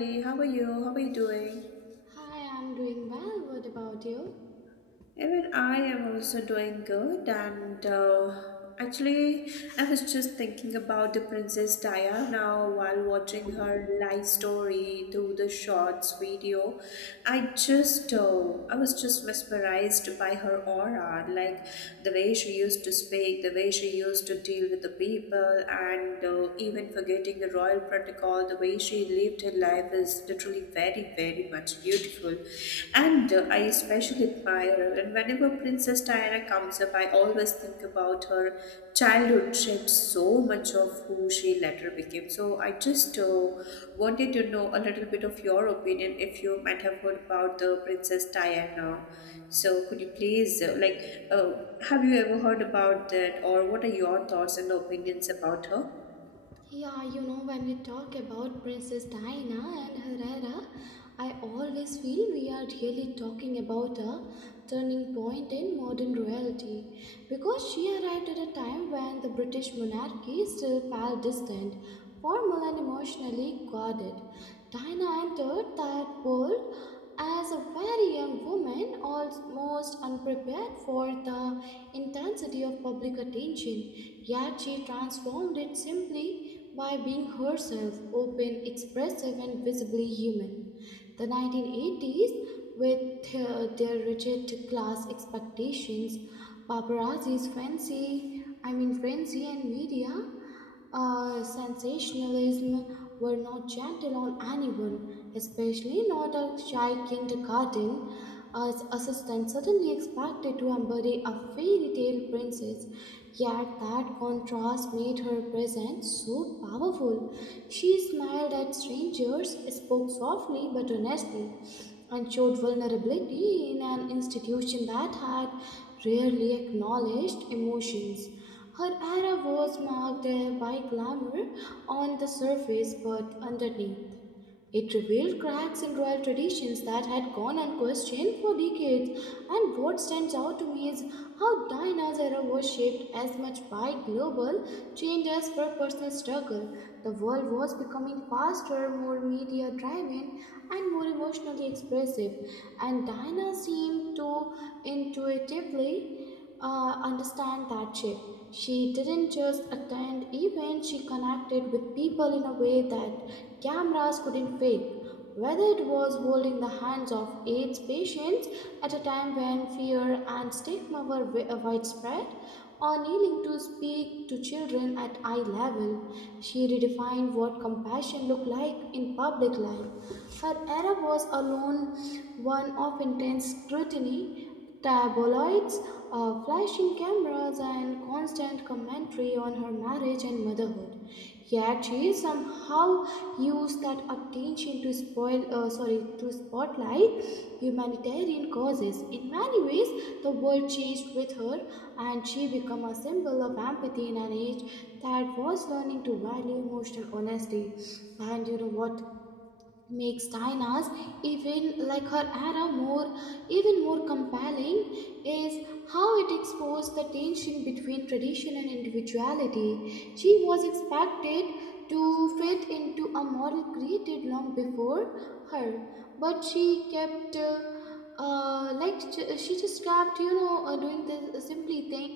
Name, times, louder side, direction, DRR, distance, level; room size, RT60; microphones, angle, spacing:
voice 1, 0.0-1.7 5.2-8.5 8.8-55.9, left 6 dB, 55° left, 11 dB, 0.3 m, -28 dB
voice 2, 2.2-4.3 13.5-13.7 56.7-72.0 72.2-86.3 86.7-88.6 88.9-92.3 92.8-95.0 95.3-98.2 98.6-105.0 105.3-134.0 134.7-156.0 156.6-158.2 158.5-184.5 184.8-208.9 209.9-225.8 226.2-232.1, right 1 dB, 20° right, 6 dB, 0.4 m, -31 dB
11.5 x 7.1 x 6.2 m, 2.6 s
head